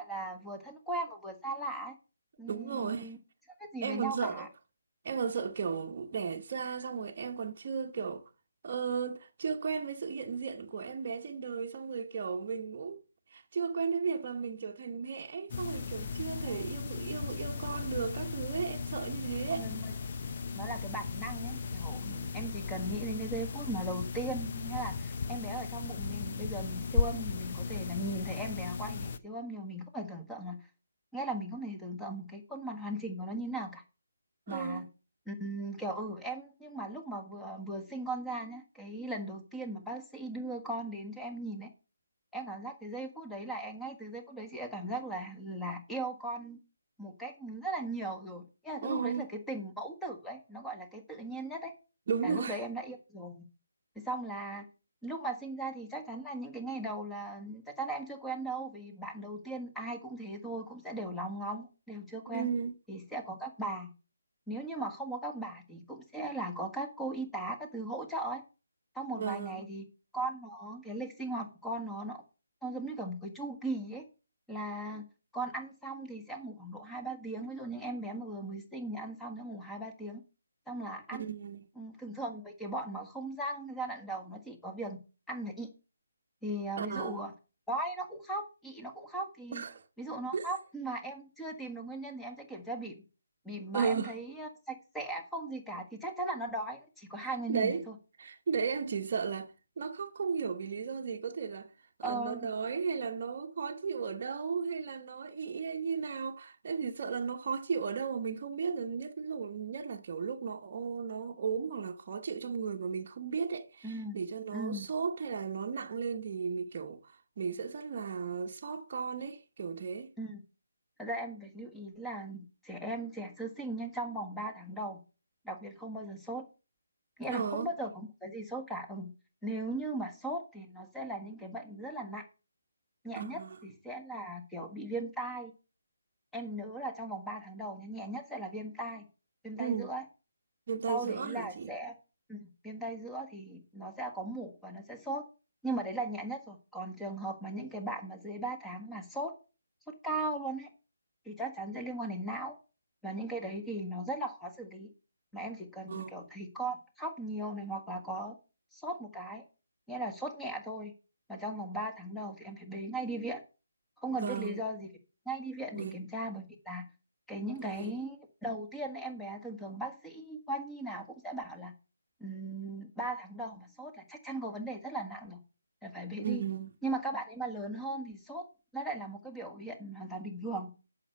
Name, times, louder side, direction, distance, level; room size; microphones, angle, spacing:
voice 1, 0.0-2.0 2.4-3.2 3.6-4.5 16.4-16.7 19.5-19.9 20.5-30.6 31.1-33.8 34.5-34.8 35.3-41.7 42.3-46.6 47.0-51.7 52.2-53.4 54.0-54.7 55.0-62.5 62.9-63.9 64.5-68.4 68.9-69.9 70.1-72.2 72.6-74.0 74.5-75.0 75.3-80.2 80.7-81.2 81.8-85.0 85.3-85.7 86.4-87.3 87.7-89.6 90.0-93.0 93.4-97.9 102.0-102.5 113.8-114.2 114.5-114.9 120.2-120.4 121.0-125.0 125.4-126.4 127.2-129.1 129.4-132.2 133.0-135.5 136.3-139.0 139.4-140.0 140.9-141.9 142.3-145.2 145.6-149.3 149.9-150.7 151.2-152.5 153.0-154.9 155.3-158.4 158.7-159.4 159.9-160.9 161.3-163.4 164.0-164.9 165.2-166.8 167.3-171.7 172.2-175.4 175.8-176.4 176.8-178.5 178.7-180.7, right 2 dB, 5° left, 1.5 m, -38 dB
voice 2, 2.5-3.1 3.8-4.5 5.0-8.2 8.6-13.0 13.3-19.7 22.2-22.4 34.5-34.8 48.8-49.2 52.1-52.6 62.3-62.7 69.1-69.6 81.1-81.7 86.8-87.2 89.5-89.8 90.3-90.5 93.7-94.1 97.2-97.8 98.2-101.7 102.0-120.1 127.3-127.7 133.1-133.6 139.6-139.9 140.7-141.7 155.9-156.1 164.1-164.6 165.7-166.0 167.6-168.0 176.2-176.7, right 6 dB, 40° right, 0.9 m, -35 dB
sound 1, 15.5-29.2, left 5 dB, 45° left, 0.7 m, -36 dB
8.3 x 6.7 x 6.5 m
figure-of-eight pair, 160°, 0 cm